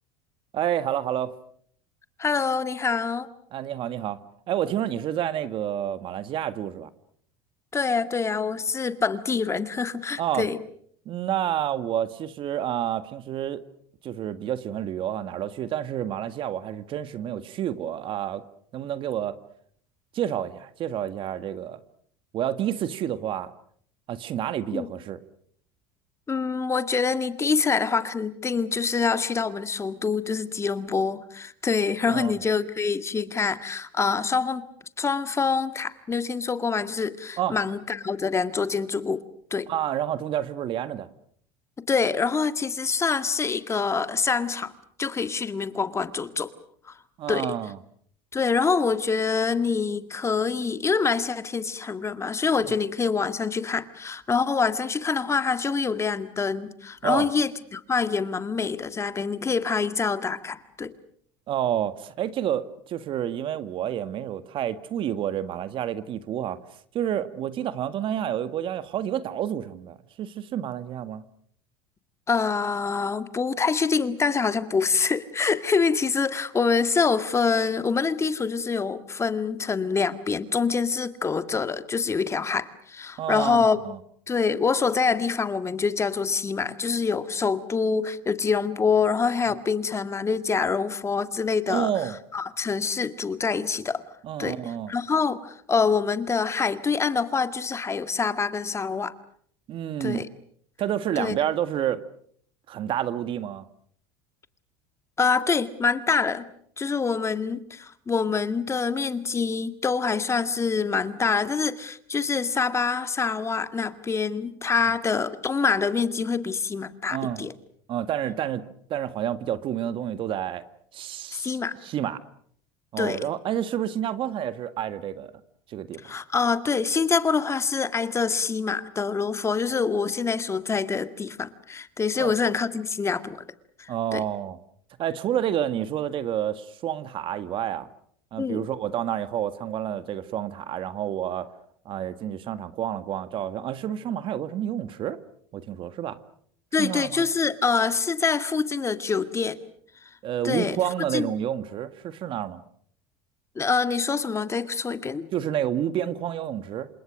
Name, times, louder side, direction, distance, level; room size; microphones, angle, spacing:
voice 1, 0.5-1.3 3.5-4.2 4.5-6.9 10.2-10.5 11.1-13.6 14.0-18.4 18.7-19.4 20.1-21.8 22.3-23.5 24.1-25.2 32.0-32.3 37.4-37.6 39.7-41.1 47.2-47.8 57.0-57.3 61.5-66.6 66.9-71.2 83.2-84.0 91.7-92.2 94.2-94.9 99.7-100.2 100.8-102.0 102.7-103.6 117.1-117.5 117.9-118.6 118.9-120.6 120.9-122.2 122.9-125.3 125.7-126.0 132.1-132.3 133.9-134.6 135.0-137.9 138.3-141.5 141.9-145.2 145.5-146.2 146.8-147.2 150.2-152.6 155.3-156.9, right 10 dB, 50° right, 1.8 m, -29 dB
voice 2, 2.2-3.3 7.7-10.6 24.7-24.9 26.3-34.6 35.0-39.2 39.5-39.7 41.9-44.7 45.0-46.5 46.9-47.0 47.3-47.5 48.3-61.0 72.3-83.8 84.3-91.9 92.3-94.0 94.4-94.6 94.9-99.1 100.0-100.3 101.2-101.3 105.2-106.5 106.8-117.5 121.3-121.7 123.0-123.3 126.0-133.4 133.8-134.2 138.4-138.6 146.7-149.6 150.0-150.1 150.4-150.8 151.1-151.3 153.6-155.3, left 5 dB, 25° left, 1.9 m, -25 dB
28.5 x 27.0 x 6.4 m
hypercardioid pair, 85°, 11 cm